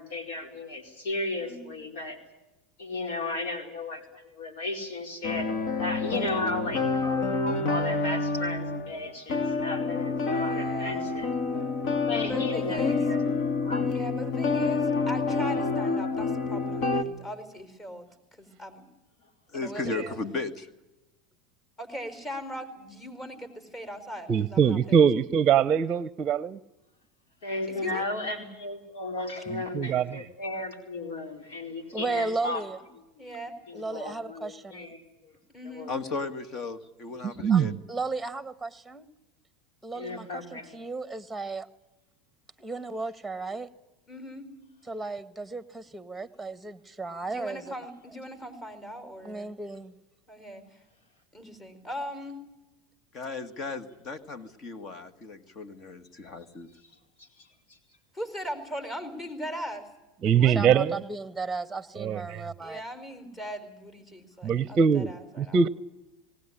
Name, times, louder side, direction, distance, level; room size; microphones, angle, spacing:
voice 1, 0.0-2.2 2.8-5.5 5.8-11.3 12.0-13.2 13.6-13.9 27.4-32.6 33.2-33.3 33.7-35.3 35.6-36.0 39.9-40.8 57.2-57.8, left 2 dB, 75° left, 4.4 m, -35 dB
voice 2, 1.4-1.7 6.0-6.5 10.3-11.0 12.2-13.0 13.8-18.1 18.4-18.9 19.5-20.1 21.8-25.0 27.8-28.0 33.2-33.5 35.5-35.9 44.1-44.5 47.2-49.5 50.3-50.6 51.3-52.4 58.1-59.8 60.4-60.6 62.6-65.6, equal, 25° left, 4.6 m, -39 dB
sound 1, 5.2-9.0 9.3-17.0, left 4 dB, 60° left, 2.2 m, -28 dB
voice 3, 19.5-20.7 35.9-37.8 53.1-56.7, left 3 dB, 45° left, 1.8 m, -35 dB
voice 4, 24.3-26.6 29.5-30.3 37.4-37.8 60.2-61.0 62.0-62.5 64.4-65.1 65.4-65.7, right 7 dB, 35° right, 0.7 m, -23 dB
voice 5, 31.9-32.8 33.7-34.9 37.5-37.6 37.9-39.1 39.8-41.7 42.6-43.7 44.9-47.7 49.2-49.9 60.5-62.8, right 3 dB, 5° right, 1.5 m, -35 dB
20.0 x 18.0 x 9.9 m
hypercardioid pair, 100°, 0 cm